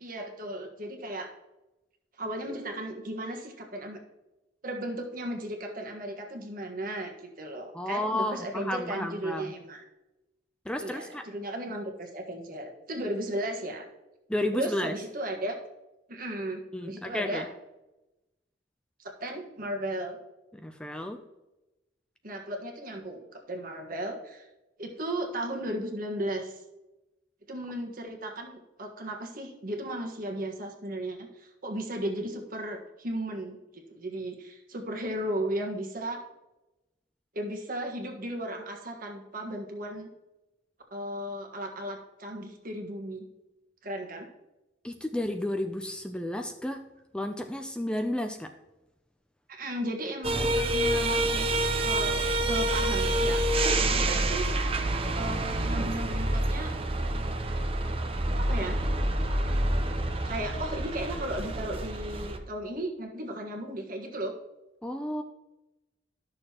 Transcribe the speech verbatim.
Iya betul. Jadi kayak awalnya menceritakan gimana sih Kapten Amerika terbentuknya menjadi Kapten Amerika tuh gimana gitu loh. Kan The First Oh, Avenger paham, kan paham, judulnya paham. emang. Terus, Iya, terus, Kak? judulnya kan memang The First Avenger. Itu dua ribu sebelas ya. Terus habis dua ribu sebelas. itu ada mm, Hmm, habis itu oke, ada oke. Captain Marvel. Marvel. Nah, plotnya itu nyambung. Captain Marvel itu tahun dua ribu sembilan belas. Itu menceritakan eh, kenapa sih dia tuh manusia biasa sebenarnya. Kok bisa dia jadi superhuman gitu. Jadi superhero yang bisa yang bisa hidup di luar angkasa tanpa bantuan eh, alat-alat canggih dari bumi. Keren kan? Itu dari dua ribu sebelas ke loncatnya sembilan belas, Kak. Mm, jadi emang plotnya eh, paham ya. Plotnya apa ya? Kayak oh ini kayaknya kalau ditaruh di tahun ini nanti bakal nyambung deh kayak gitu loh. Oh,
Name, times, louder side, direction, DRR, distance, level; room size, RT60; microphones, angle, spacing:
voice 1, 0.0-1.3 2.2-4.0 4.6-9.8 10.8-13.8 14.5-15.6 16.1-17.5 19.0-20.2 22.2-24.5 24.8-26.6 27.5-36.2 37.3-40.1 40.9-43.3 43.8-44.3 49.5-53.5 53.9-54.6 55.1-56.7 57.1-58.0 58.4-58.8 60.2-64.3, right 1 dB, 50° right, 2 dB, 1.5 m, -35 dB
voice 2, 7.7-9.5 10.7-11.2 14.3-14.9 16.7-17.5 20.5-21.2 44.8-46.8 47.1-48.5 64.8-65.2, left 1 dB, 5° left, 5 dB, 0.4 m, -32 dB
sound 1, 50.2-62.4, right 1 dB, 30° right, 0.8 m, -27 dB
12.5 x 6.5 x 2.9 m, 0.99 s
head